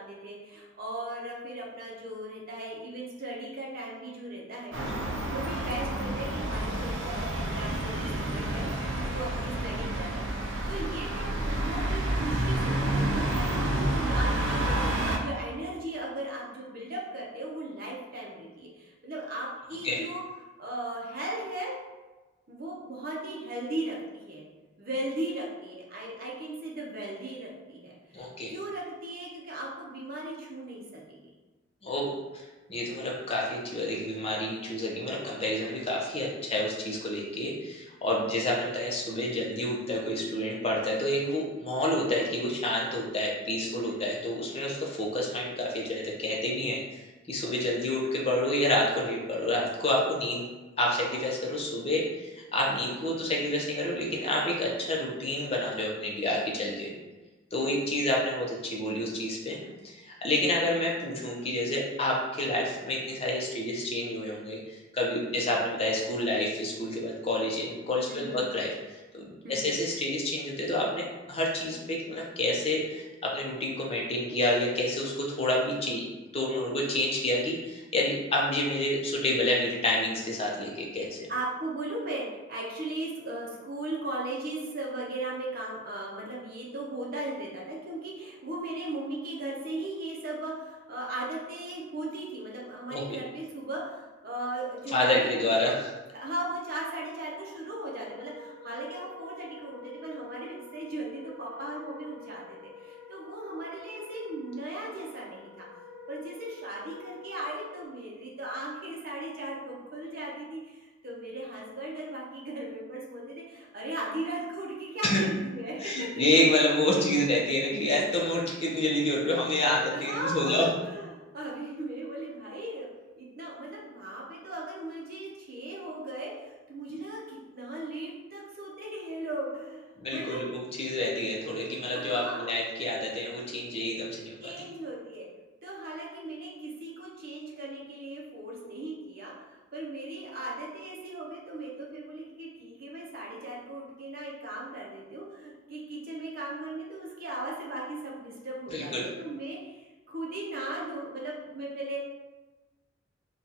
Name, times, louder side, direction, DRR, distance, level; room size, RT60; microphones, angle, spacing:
voice 1, 0.0-5.0 5.3-20.2 20.6-21.7 22.5-24.4 24.8-31.3 43.8-44.2 47.5-47.9 53.0-53.3 56.5-57.0 57.6-57.8 59.6-59.8 60.5-60.7 65.2-65.5 68.1-68.5 69.4-69.7 81.3-95.8 96.1-105.7 106.1-116.1 119.9-122.9 123.2-130.4 131.9-132.5 134.4-135.3 135.6-152.0, right 1 dB, 50° right, -3 dB, 0.7 m, -37 dB
sound 1, 4.7-15.2, right 1 dB, 85° right, 0.6 m, -29 dB
voice 2, 4.8-5.1 19.8-20.0 28.1-28.5 31.8-47.0 47.3-50.5 50.8-56.9 57.5-59.6 59.8-76.1 76.3-81.3 92.9-93.0 94.9-95.9 115.0-115.3 115.8-120.7 130.0-134.7 148.7-149.1, left 1 dB, 30° left, -2 dB, 0.6 m, -29 dB
Wind instrument woodwind instrument, 97.8-107.8, left 4 dB, 90° left, 0.9 m, -48 dB
2.7 x 2.3 x 3.9 m, 1.1 s
head